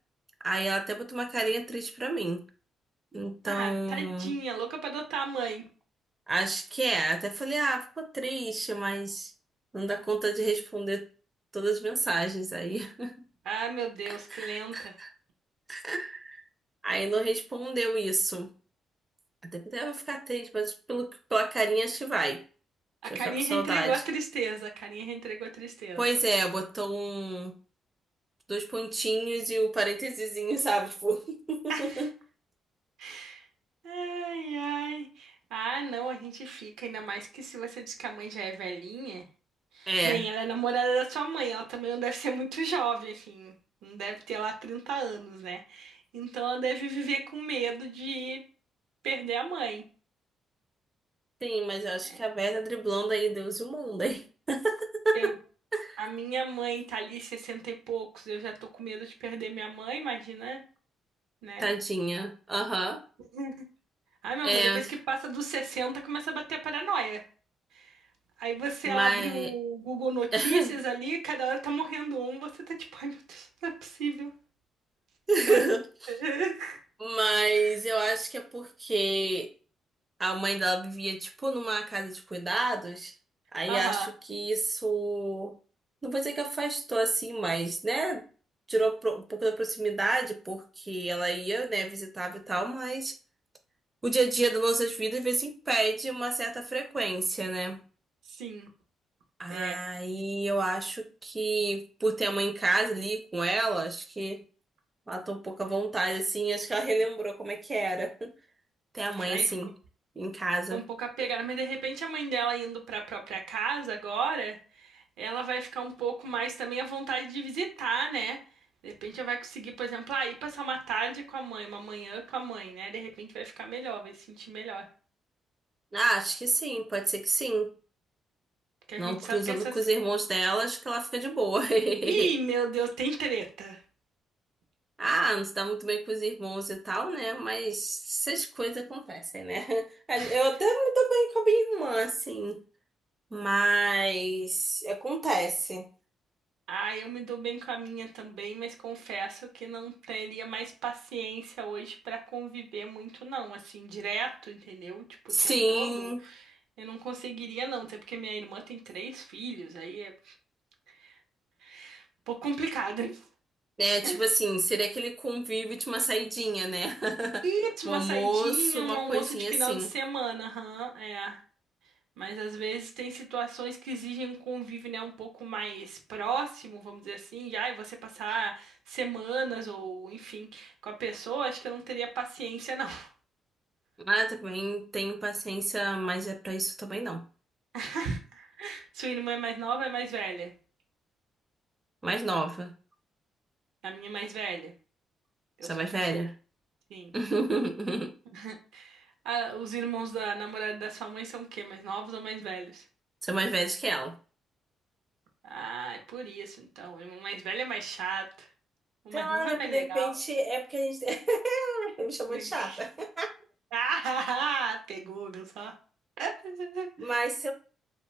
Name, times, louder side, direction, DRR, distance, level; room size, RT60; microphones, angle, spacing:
voice 1, 0.4-2.4 3.1-4.3 6.3-9.3 9.7-11.0 11.5-13.2 14.1-15.1 15.7-16.4 16.8-18.5 19.5-22.4 23.1-23.9 26.0-27.5 28.5-32.1 39.9-40.2 51.4-55.3 55.7-56.0 61.6-63.0 64.4-64.9 68.9-69.5 70.3-70.7 75.3-76.1 77.0-79.5 80.2-83.1 83.5-85.5 86.0-88.2 88.7-93.2 94.0-97.8 99.4-104.4 105.1-108.3 108.9-109.7 110.2-110.8 125.9-127.7 129.0-132.3 135.0-142.6 143.3-145.9 155.3-156.2 163.8-167.4 167.8-169.9 184.0-187.2 192.0-192.7 195.6-196.3 197.1-198.1 203.2-204.1 209.1-213.3 217.0-217.5, right 2 dB, 25° right, 5 dB, 0.4 m, -29 dB
voice 2, 3.5-5.6 13.5-14.9 23.0-26.0 31.7-32.1 33.0-33.5 33.8-39.2 39.7-43.5 43.8-48.4 49.0-49.8 52.1-52.2 55.1-55.3 56.0-60.6 61.4-61.7 63.3-63.5 64.2-67.2 67.7-67.9 68.4-74.3 75.5-75.6 76.1-76.8 77.5-77.8 83.7-84.1 98.3-98.7 99.5-99.8 109.2-109.5 110.7-118.4 118.8-124.9 128.9-129.7 132.0-133.8 140.2-140.4 146.7-156.4 156.8-160.3 161.0-161.1 161.6-163.2 164.0-164.2 167.4-171.4 172.2-183.1 187.7-190.5 193.8-194.7 195.6-196.2 196.9-197.1 198.3-202.8 205.4-208.5 209.0-210.2 212.3-212.8 213.7-215.7 216.2-217.1, right 5 dB, 85° right, 4 dB, 0.6 m, -34 dB
2.3 x 2.2 x 3.1 m, 0.38 s
cardioid pair, 90°, 0 cm